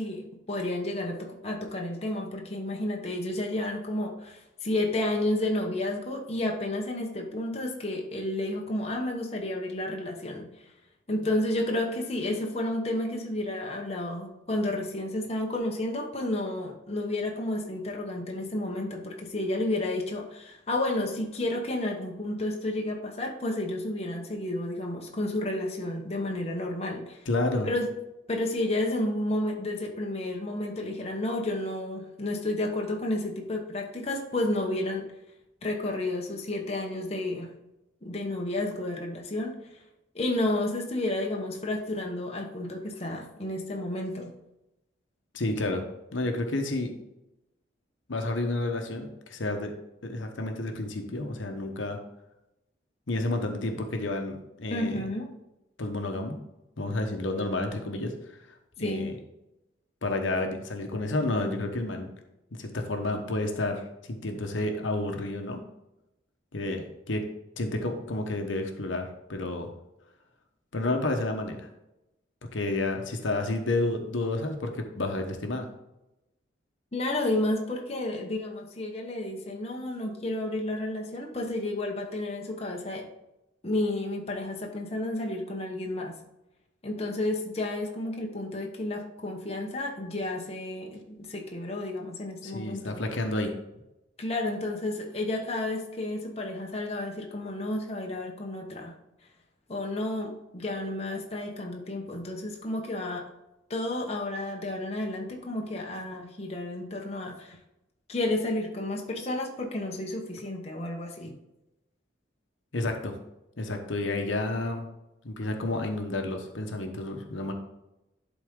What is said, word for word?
y podrían llegar a, to- a tocar el tema, porque imagínate, ellos ya llevan como siete años de noviazgo y apenas en este punto es que él le dijo como, ah, me gustaría abrir la relación. Entonces yo creo que si ese fuera un tema que se hubiera hablado cuando recién se estaban conociendo, pues no, no hubiera como este interrogante en ese momento, porque si ella le hubiera dicho, ah, bueno, si quiero que en algún punto esto llegue a pasar, pues ellos hubieran seguido, digamos, con su relación de manera normal. Pero, Claro, pero si ella desde un momento, desde el primer momento le dijera, no, yo no, no estoy de acuerdo con ese tipo de prácticas, pues no hubieran recorrido esos siete años de, de noviazgo, de relación, y no se estuviera, digamos, fracturando al punto que está en este momento. sí, claro. No, yo creo que si vas a abrir una relación, que sea de- exactamente desde el principio, o sea, nunca, ni ese montón de tiempo que llevan, eh, Ujú. pues monógamo, vamos a decirlo normal, entre comillas, Sí, eh, para ya salir con eso, no, yo creo que el man, de cierta forma, puede estar sintiéndose aburrido, ¿no? Que, que siente como, como que debe explorar, pero, pero no me parece la manera. Porque ella, si está así de du- dudosa, es porque va a salir estimada. claro, y más porque, digamos, si ella le dice, no, no quiero abrir la relación, pues ella igual va a tener en su cabeza, mi, mi pareja está pensando en salir con alguien más. Entonces ya es como que el punto de que la confianza ya se, se quebró, digamos, en este Sí, está momento. flaqueando ahí. Claro, entonces ella cada vez que su pareja salga va a decir como no, se va a ir a ver con otra. O no, ya no me está dedicando tiempo. Entonces como que va todo ahora, de ahora en adelante, como que a girar en torno a, quiere salir con más personas porque no soy suficiente o algo así. Exacto, exacto. Y ahí ya empieza como a inundar los pensamientos de una manera.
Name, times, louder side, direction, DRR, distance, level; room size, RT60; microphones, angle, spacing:
voice 1, 0.0-10.5 11.1-27.3 27.6-27.9 28.3-35.1 35.6-37.5 38.0-39.6 40.1-44.3 54.7-55.3 58.8-59.1 76.9-83.1 83.6-86.1 86.8-93.0 94.2-99.0 99.7-103.3 103.7-107.6 108.1-111.4, left 1 dB, 30° left, 1 dB, 1.0 m, -31 dB
voice 2, 27.3-27.7 45.3-45.8 46.1-47.0 48.1-49.7 50.0-52.0 53.1-55.0 55.8-56.3 56.8-58.1 58.8-59.1 60.0-62.1 62.5-63.8 64.1-65.6 66.5-67.3 67.6-69.7 70.7-71.7 72.5-75.7 92.4-93.5 112.7-113.2 113.6-114.8 115.2-117.5, left 2 dB, 80° left, 4 dB, 1.0 m, -30 dB
11.0 x 4.1 x 3.7 m, 0.92 s
head